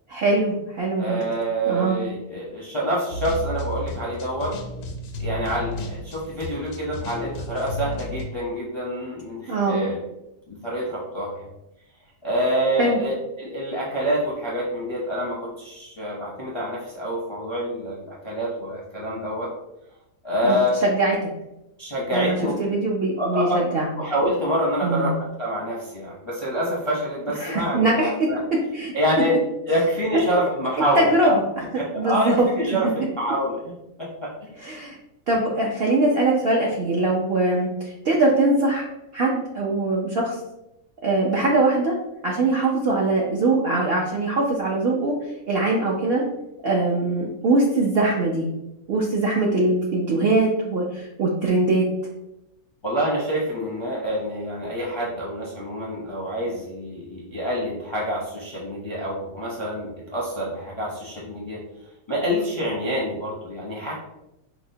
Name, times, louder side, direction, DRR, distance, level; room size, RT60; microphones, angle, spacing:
voice 1, 0.1-1.2 1.7-2.0 9.5-9.8 12.8-13.0 20.4-21.3 22.1-23.9 24.8-25.1 27.4-28.3 28.7-28.9 30.1-30.5 30.9-32.5 34.6-35.0 35.3-40.4 41.0-42.0 42.2-45.1 45.5-46.2 46.6-48.5 48.9-51.8, right 2 dB, 65° right, -3 dB, 0.6 m, -22 dB
voice 2, 1.0-4.5 5.2-10.0 10.5-11.4 12.2-19.5 20.2-20.7 21.8-22.6 23.2-23.6 24.0-25.1 25.4-28.4 28.9-29.4 29.7-31.4 31.8-33.7 34.0-34.3 52.8-61.6 62.1-64.0, equal, 35° left, -5 dB, 0.4 m, -26 dB
oldskool loop, 3.1-8.2, left 1 dB, 90° left, 1.1 m, -33 dB
4.8 x 2.0 x 2.7 m, 0.88 s
omnidirectional pair, 1.5 m